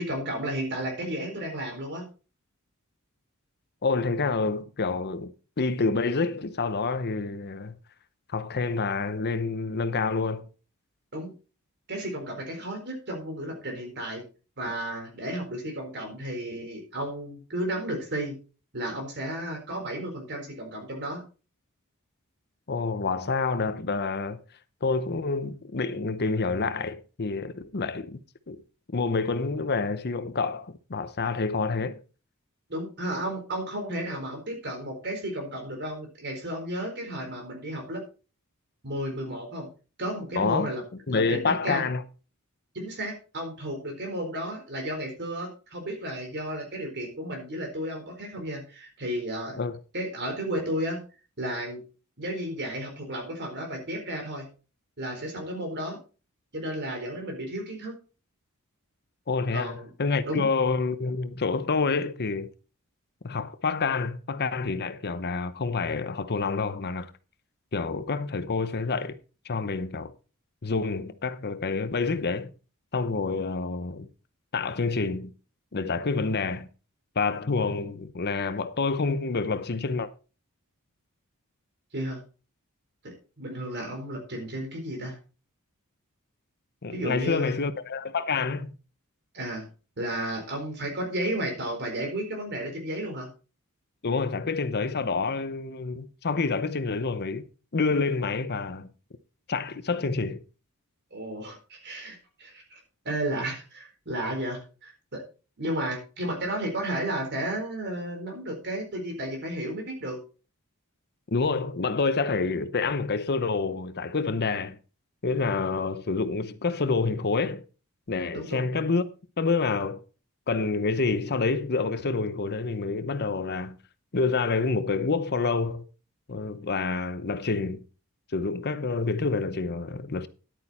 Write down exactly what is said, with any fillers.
cộng cộng là hiện tại là cái dự án tôi đang làm luôn á. Ồ, thế cả là kiểu đi từ basic sau đó thì học thêm và lên nâng cao luôn. Đúng, cái C cộng cộng là cái khó nhất trong ngôn ngữ lập trình hiện tại, và để học được C cộng cộng thì ông cứ nắm được C là ông sẽ có bảy mươi phần trăm C cộng cộng trong đó. Ồ, bảo sao đợt là tôi cũng định tìm hiểu lại thì lại mua mấy cuốn về suy cộng cộng, bảo sao thấy khó thế. Đúng à, ông ông không thể nào mà ông tiếp cận một cái C cộng cộng được đâu. Ngày xưa ông nhớ cái thời mà mình đi học lớp mười mười một không, có một cái môn là Có lập, lập mấy trình Pascal. Pascal. Chính xác, ông thuộc được cái môn đó là do ngày xưa á, không biết là do là cái điều kiện của mình với là tôi ông có khác không nha. Thì ờ, Ừ. cái ở cái quê tôi á là giáo viên dạy học thuộc lòng cái phần đó và chép ra thôi là sẽ xong cái môn đó, cho nên là dẫn đến mình bị thiếu kiến thức. Ồ thế à, Còn thế ngày xưa đúng, chỗ tôi ấy thì học Pascal Pascal thì lại kiểu là không phải học thuộc lòng đâu, mà là kiểu các thầy cô sẽ dạy cho mình kiểu dùng các cái basic đấy, xong rồi ờ, tạo chương trình để giải quyết vấn đề. Và thường là bọn tôi không được lập trình trên mạng. chị hả? Thì bình thường là ông lập trình trên cái gì ta, ví dụ ngày xưa ngày như xưa cái Pascal ấy. à là ông phải có giấy hoàn toàn và giải quyết cái vấn đề đó trên giấy luôn hả? Đúng rồi, giải quyết trên giấy, sau đó sau khi giải quyết trên giấy rồi mới đưa lên máy và chạy xuất chương trình. Ồ, ê lạ, lạ vậy. nhưng mà nhưng mà cái đó thì có thể là sẽ ờ, nắm được cái tư duy, tại vì phải hiểu mới biết được. Đúng rồi, bọn tôi sẽ phải vẽ một cái sơ đồ giải quyết vấn đề, nghĩa là sử dụng các sơ đồ hình khối ấy, để Đúng xem đúng. các bước các bước nào cần cái gì, sau đấy dựa vào cái sơ đồ hình khối đấy mình mới bắt đầu là đưa ra cái một cái workflow, ờ, và lập trình, sử dụng các ờ, kiến thức về lập trình, ờ, lập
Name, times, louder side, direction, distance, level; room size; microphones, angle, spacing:
voice 1, 0.0-2.1 11.1-11.3 11.9-14.2 14.6-18.4 18.7-21.2 32.7-38.0 38.8-39.7 40.0-40.8 41.1-41.9 42.7-49.6 49.9-51.0 51.4-51.8 52.2-54.5 55.0-56.0 56.5-58.0 59.5-59.9 60.3-60.5 81.9-82.2 83.0-85.2 86.9-87.6 89.3-89.7 90.0-93.3 101.1-102.8 103.0-105.2 105.6-110.2 118.3-118.6, right 1 dB, 55° right, 4.2 m, -33 dB
voice 2, 3.8-7.7 8.3-10.4 22.7-24.4 24.8-28.2 28.5-28.6 28.9-32.0 40.4-40.7 41.1-42.0 49.6-49.8 59.3-62.5 63.2-67.1 67.7-69.2 69.4-70.1 70.6-72.5 72.9-74.1 74.5-75.3 75.7-76.7 77.2-80.1 86.8-88.8 94.0-97.4 97.7-98.9 99.5-100.4 111.3-114.8 115.2-117.6 118.1-119.0 119.4-120.0 120.5-123.8 124.1-125.8 126.3-127.8 128.3-130.3, left 4 dB, 50° left, 0.8 m, -28 dB
11.0 x 8.8 x 4.2 m
head